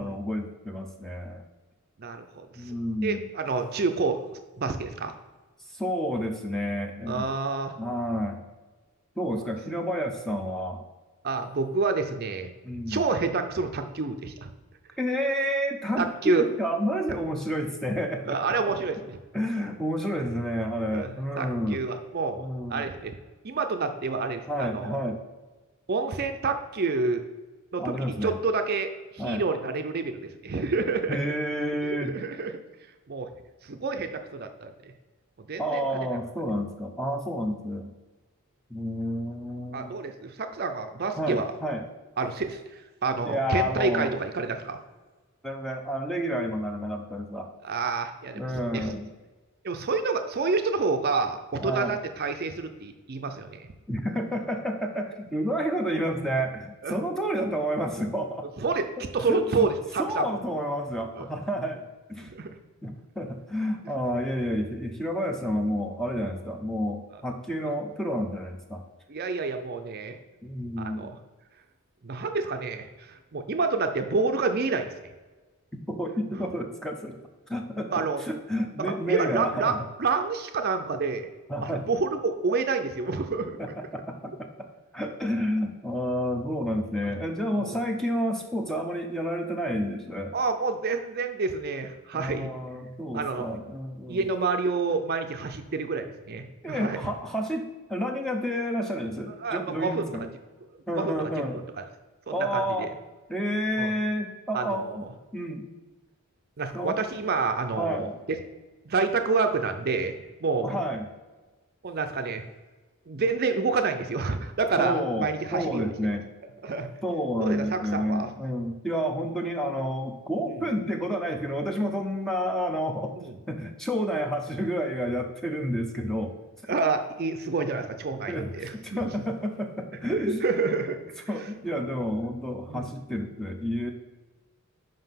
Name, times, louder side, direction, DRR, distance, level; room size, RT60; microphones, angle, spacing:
voice 1, 0.0-1.4 2.6-3.2 5.7-7.3 7.8-8.4 9.2-10.8 12.6-13.0 15.0-18.4 19.3-21.8 22.4-22.9 24.5-25.2 27.8-28.4 29.2-29.4 31.1-32.1 35.6-37.9 38.7-39.9 41.2-41.8 43.2-44.1 45.4-47.5 48.4-49.1 51.6-51.9 53.9-58.5 59.0-59.7 60.0-61.8 62.1-62.3 62.8-68.8 70.4-71.1 75.9-77.2 77.5-79.8 81.5-81.9 83.6-84.7 84.9-90.3 92.1-94.2 96.6-100.3 100.9-101.6 102.3-102.9 103.3-105.0 105.3-105.7 106.7-107.0 107.8-108.1 110.6-111.1 114.8-116.3 117.0-123.1 123.5-126.3 128.3-130.4 131.3-133.9, equal, ahead, 3 dB, 0.6 m, -30 dB
voice 2, 2.0-2.7 3.0-5.1 7.0-7.8 11.2-12.5 12.9-14.5 16.0-16.5 18.3-19.2 20.9-21.1 21.4-22.4 22.7-23.1 23.4-25.0 25.9-27.2 27.7-31.2 32.1-32.6 33.1-33.3 33.6-34.7 35.5-36.1 39.7-41.5 42.2-44.8 47.6-48.9 49.6-53.7 56.8-57.0 58.6-58.9 59.1-60.2 61.2-61.3 62.2-62.5 69.1-70.2 70.8-71.2 72.0-74.9 77.9-78.2 78.8-79.7 80.0-81.3 81.6-83.6 87.5-87.8 90.3-92.5 93.1-93.5 94.1-97.1 99.4-100.1 101.0-101.2 101.5-101.8 102.3-102.9 103.8-103.9 104.5-105.1 106.6-108.4 108.9-110.1 110.4-110.7 111.8-112.4 113.1-116.2 116.6-116.9 117.4-118.3 120.5-120.7 123.2-123.3 126.7-128.7 129.0-129.1 130.1-131.0 132.7-132.9, right 4 dB, 45° right, 7 dB, 0.5 m, -28 dB
5.6 x 5.3 x 5.7 m, 1.2 s
head